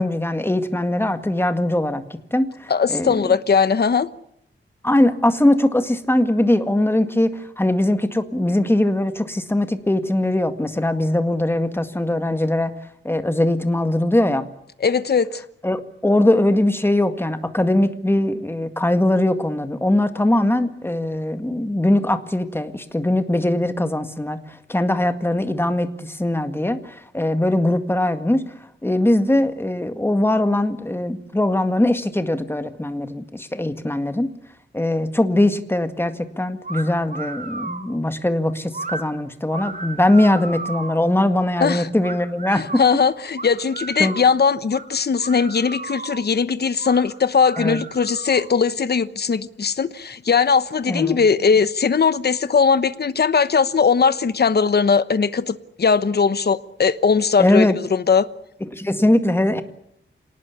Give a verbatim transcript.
yani eğitmenlere artık yardımcı olarak gittim. Asistan Ee, olarak yani. Hı hı. Aynı aslında çok asistan gibi değil. Onlarınki hani bizimki çok bizimki gibi böyle çok sistematik bir eğitimleri yok. Mesela bizde burada rehabilitasyonda öğrencilere e, özel eğitim aldırılıyor ya. Evet, evet. E, Orada öyle bir şey yok yani akademik bir e, kaygıları yok onların. Onlar tamamen e, günlük aktivite, işte günlük becerileri kazansınlar, kendi hayatlarını idame ettirsinler diye e, böyle gruplara ayrılmış. E, biz de e, o var olan e, programlarına eşlik ediyorduk öğretmenlerin, işte eğitmenlerin. E, çok değişikti, evet, gerçekten güzeldi. Başka bir bakış açısı kazandırmıştı bana. Ben mi yardım ettim onlara, onlar bana yardım etti bilmiyorum ya. Ya çünkü bir de bir yandan yurt dışındasın, hem yeni bir kültür, yeni bir dil, sanırım ilk defa Evet, gönüllülük projesi dolayısıyla yurt dışına gitmiştin. Yani aslında dediğin gibi evet. e, senin orada destek olman beklenirken belki aslında onlar seni kendi aralarına hani katıp yardımcı olmuş ol- e, olmuşlardır öyle bir Evet, durumda. kesinlikle.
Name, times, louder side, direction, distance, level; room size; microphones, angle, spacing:
voice 1, 0.0-3.4 4.8-12.7 13.0-14.5 15.6-28.4 28.8-34.3 34.7-42.8 44.0-44.1 47.6-47.8 50.9-51.2 57.4-57.8 58.6-59.6, left 1 dB, 10° left, 1.9 m, -21 dB
voice 2, 2.7-4.1 14.8-15.4 41.6-41.9 42.6-58.3, left 5 dB, 50° left, 1.1 m, -19 dB
sound 1, 36.6-36.8 37.1-37.9 38.7-39.0 39.5-41.0 42.0-42.8 43.3-44.3 44.7-44.8 45.2-46.2 46.8-47.0 47.4-48.5, right 3 dB, 40° right, 3.9 m, -33 dB
27.5 x 19.0 x 8.3 m
wide cardioid pair, 140°, 21 cm